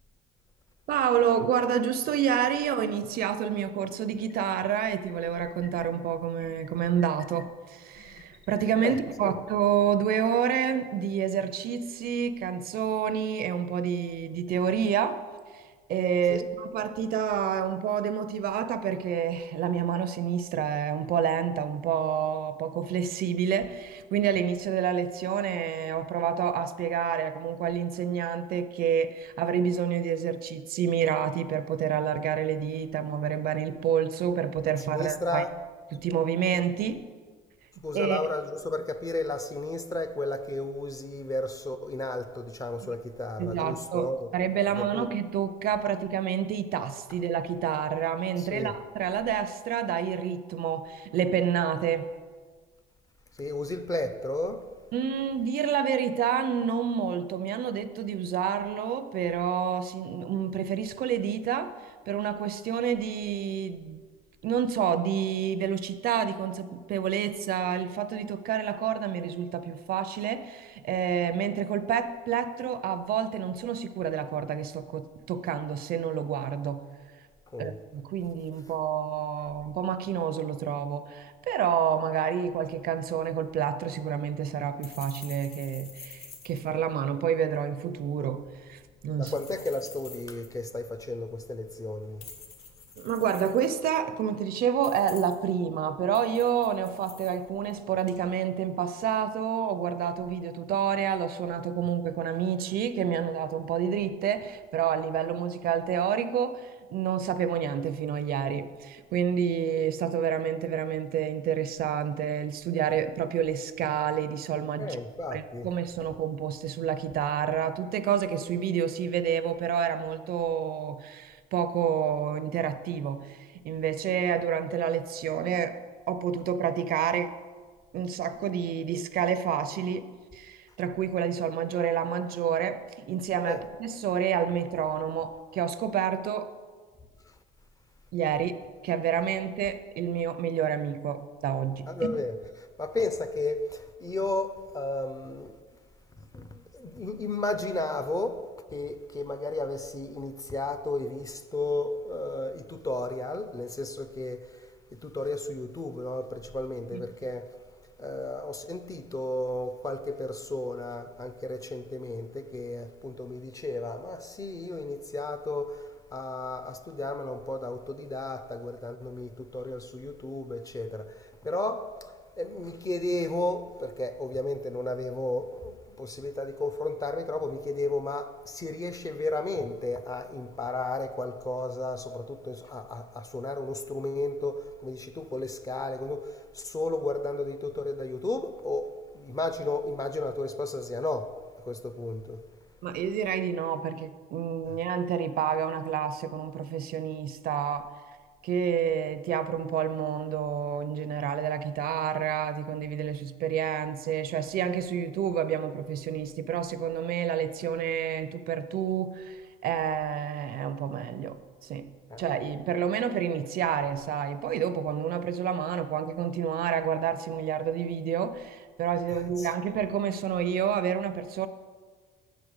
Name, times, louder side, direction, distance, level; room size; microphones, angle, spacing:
voice 1, 0.9-15.2 15.5-35.4 35.9-37.0 37.9-38.2 42.8-43.0 43.4-52.1 54.9-64.0 64.4-76.9 77.6-89.3 93.0-115.0 115.3-125.8 126.1-127.3 127.9-136.5 138.1-142.2 156.9-157.0 192.8-197.9 198.4-211.9 212.2-221.5, right 8 dB, 60° right, 0.5 m, -29 dB
sound 1, 4.3-4.4 4.8-5.9 6.4-7.4 7.9-9.0, left 3 dB, 45° left, 1.0 m, -48 dB
voice 2, 34.9-35.5 37.8-44.3 44.9-45.1 48.4-48.7 53.3-54.7 77.5-77.8 89.2-92.2 114.8-115.7 133.5-133.6 137.3-137.4 141.9-142.3 142.8-145.6 146.2-148.4 148.7-157.6 158.0-172.0 172.4-192.4 194.7-194.8 212.1-212.3 219.1-219.5, left 2 dB, 20° left, 0.5 m, -33 dB
sound 2, 83.2-98.3, left 5 dB, 70° left, 1.2 m, -50 dB
6.6 x 5.0 x 6.3 m
cardioid pair, 110°, 17 cm